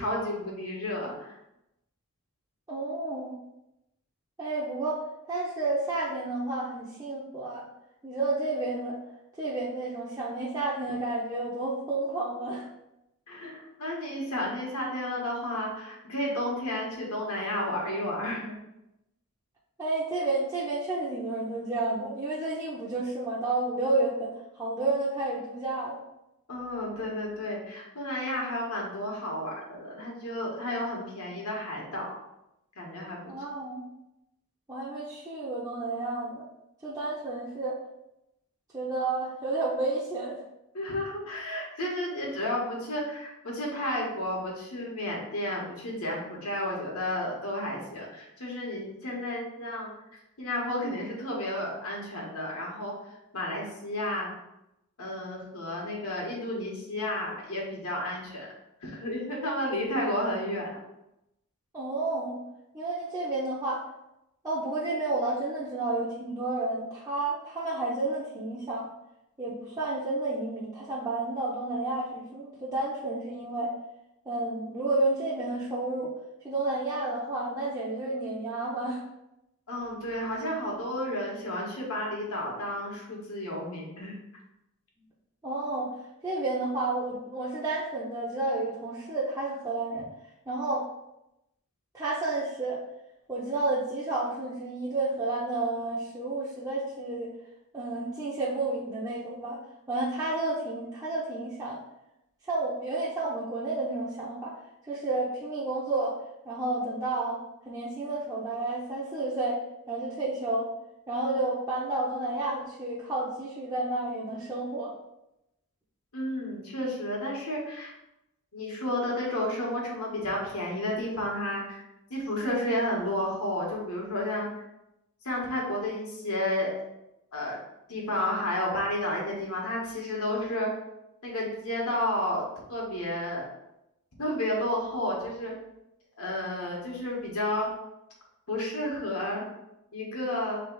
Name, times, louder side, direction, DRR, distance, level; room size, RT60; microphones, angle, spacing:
voice 1, 0.0-1.3 13.3-18.6 26.5-32.2 32.8-33.3 40.7-49.9 50.4-52.9 53.3-54.3 55.0-58.5 58.8-60.8 79.7-84.1 116.1-117.9 118.5-121.8 122.1-124.5 125.2-126.7 127.3-127.6 127.9-130.7 131.2-132.4 132.7-133.4 134.2-135.5 136.2-137.7 138.5-139.4 139.9-140.6, left 1 dB, 75° left, -2 dB, 1.4 m, -32 dB
voice 2, 2.7-3.3 4.4-7.7 8.0-9.0 9.4-12.7 19.8-24.3 24.6-26.0 33.3-33.9 34.7-36.4 36.8-37.8 38.7-40.4 50.8-50.9 61.7-62.4 62.7-63.8 64.4-68.9 69.4-73.7 74.3-76.1 76.4-79.0 85.4-85.9 86.2-90.0 90.5-90.9 91.9-92.8 93.3-97.3 97.7-99.6 99.9-101.8 102.5-104.6 104.9-106.2 106.5-107.4 107.7-109.6 109.9-110.7 111.1-114.9 122.4-122.8, right 2 dB, 15° right, -7 dB, 0.6 m, -31 dB
3.4 x 3.3 x 4.6 m, 0.87 s
head